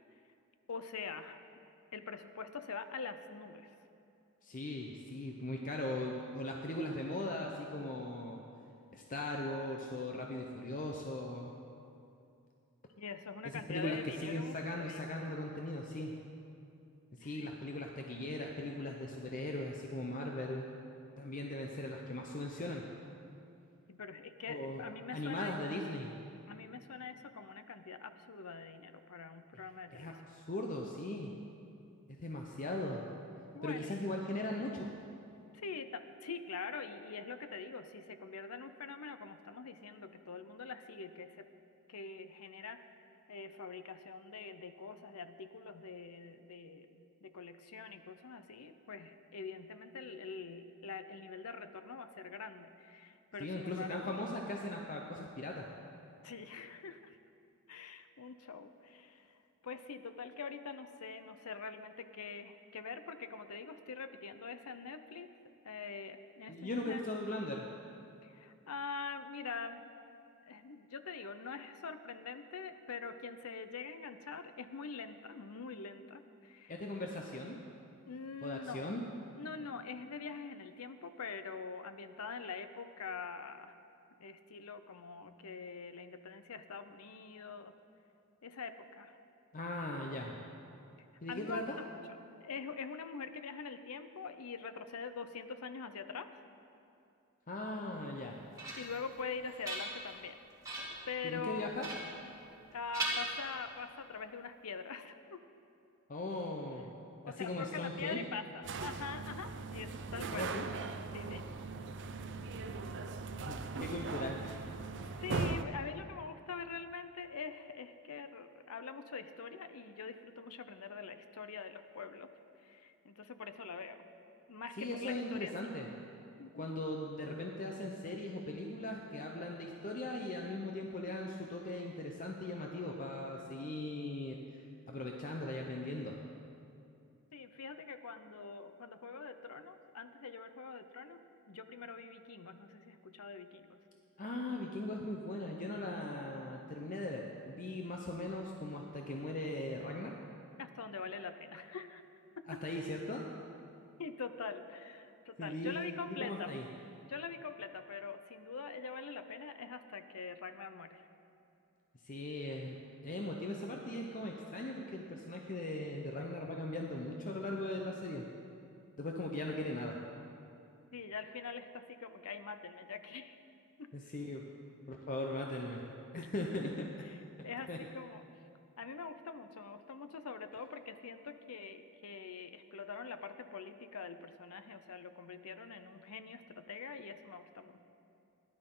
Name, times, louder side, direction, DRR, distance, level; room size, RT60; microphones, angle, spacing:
voice 1, 0.7-1.4 1.9-3.7 13.0-15.0 17.2-17.5 23.9-25.8 26.5-30.2 33.5-34.0 35.5-41.5 41.9-42.9 43.3-54.1 56.2-57.2 57.7-59.3 59.6-65.3 65.6-67.0 68.2-69.9 70.5-76.7 78.1-78.9 79.4-83.7 84.2-87.7 88.4-89.2 91.3-92.0 92.4-96.3 98.8-100.4 101.1-101.7 102.7-105.4 107.2-110.5 111.1-111.4 113.7-114.0 115.0-122.3 122.6-124.0 124.5-125.5 126.4-126.8 137.3-141.2 141.5-143.8 150.6-152.0 152.4-152.6 154.0-156.5 157.1-161.1 170.9-173.4 173.8-173.9 176.2-176.3 176.5-178.2 178.8-187.8, left 5 dB, 90° left, 11 dB, 0.7 m, -44 dB
voice 2, 4.4-8.4 8.9-11.5 13.5-16.1 17.2-20.7 21.2-22.8 24.5-24.8 25.1-26.1 29.9-31.3 32.2-33.0 33.6-34.9 53.4-55.7 66.5-67.6 76.7-77.6 78.4-79.0 89.5-90.3 91.2-91.8 97.5-98.4 101.2-101.9 106.1-106.9 107.4-108.2 110.3-110.6 113.4-114.4 124.7-125.9 126.5-134.4 134.9-136.1 144.2-150.1 152.5-153.2 155.4-156.6 162.0-162.8 163.0-168.2 169.0-170.0 173.9-174.4 174.9-175.8 176.1-176.9 177.7-177.8, left 1 dB, 40° left, 1 dB, 0.8 m, -39 dB
sound 1, 98.1-99.1 99.5-100.2 100.6-101.1 101.8-102.7 102.9-103.9, right 2 dB, 15° right, 2.9 m, -40 dB
sound 2, 108.6-115.6, right 4 dB, 55° right, 0.6 m, -40 dB
17.0 x 11.0 x 3.8 m, 2.6 s
head